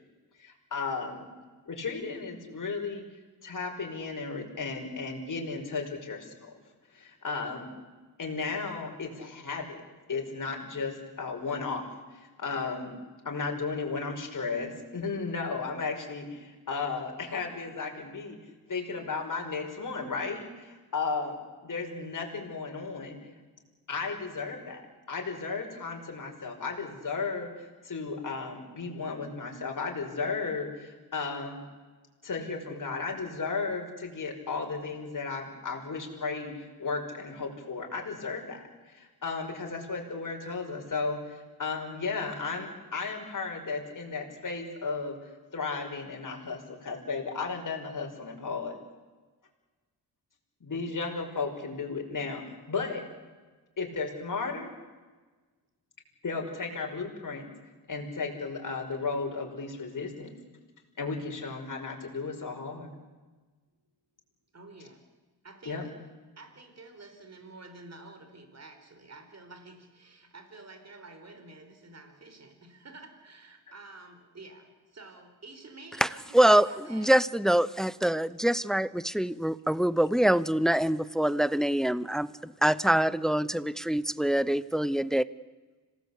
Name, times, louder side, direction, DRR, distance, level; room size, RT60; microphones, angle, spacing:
voice 1, 0.4-1.3 1.7-3.0 3.4-6.5 6.9-7.7 8.2-9.8 10.1-13.0 13.2-18.4 18.7-21.4 21.6-23.2 23.9-31.6 32.2-48.8 50.6-53.0 53.8-54.7 56.2-57.5 57.9-60.3 61.0-62.9 65.7-65.8, left 4 dB, 50° left, 2 dB, 5.7 m, -34 dB
voice 2, 64.5-65.0 65.4-66.0 66.3-77.1, right 3 dB, 40° right, 7 dB, 4.4 m, -49 dB
voice 3, 76.0-85.2, right 1 dB, ahead, 18 dB, 0.7 m, -25 dB
26.5 x 18.5 x 8.4 m, 1.3 s
cardioid pair, 75°, 40 cm